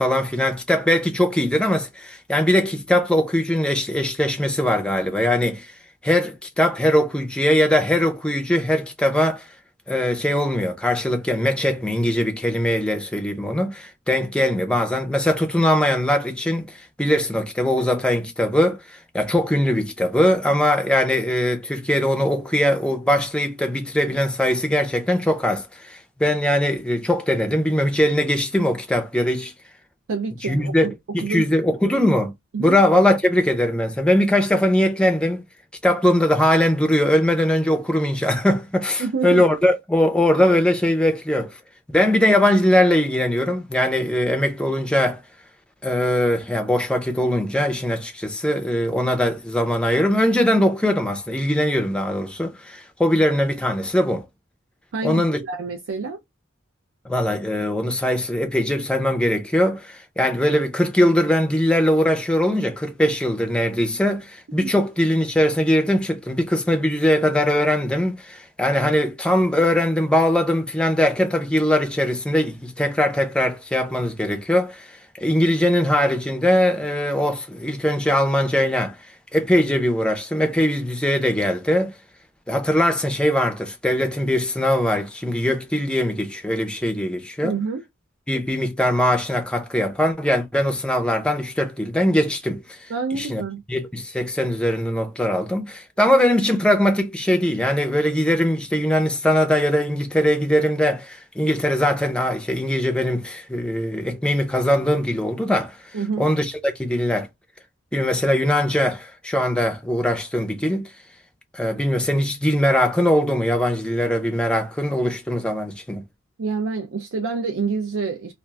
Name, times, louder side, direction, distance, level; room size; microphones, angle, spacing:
voice 1, 0.0-5.7 6.0-9.4 9.9-29.5 30.4-30.9 31.1-32.3 32.6-35.4 35.8-41.5 41.9-45.2 45.8-54.3 55.0-55.4 57.1-79.0 79.3-81.9 82.5-87.6 88.3-92.8 93.1-93.4 93.7-105.8 106.2-107.3 107.9-110.8 111.5-116.0, left 1 dB, 5° left, 0.5 m, -21 dB
voice 2, 30.1-30.9 31.2-31.5 32.5-32.8 39.0-39.4 54.9-56.2 64.6-64.7 87.4-87.8 92.9-93.6 105.9-106.3 116.4-118.3, right 4 dB, 70° right, 0.4 m, -27 dB
2.4 x 2.2 x 3.2 m
head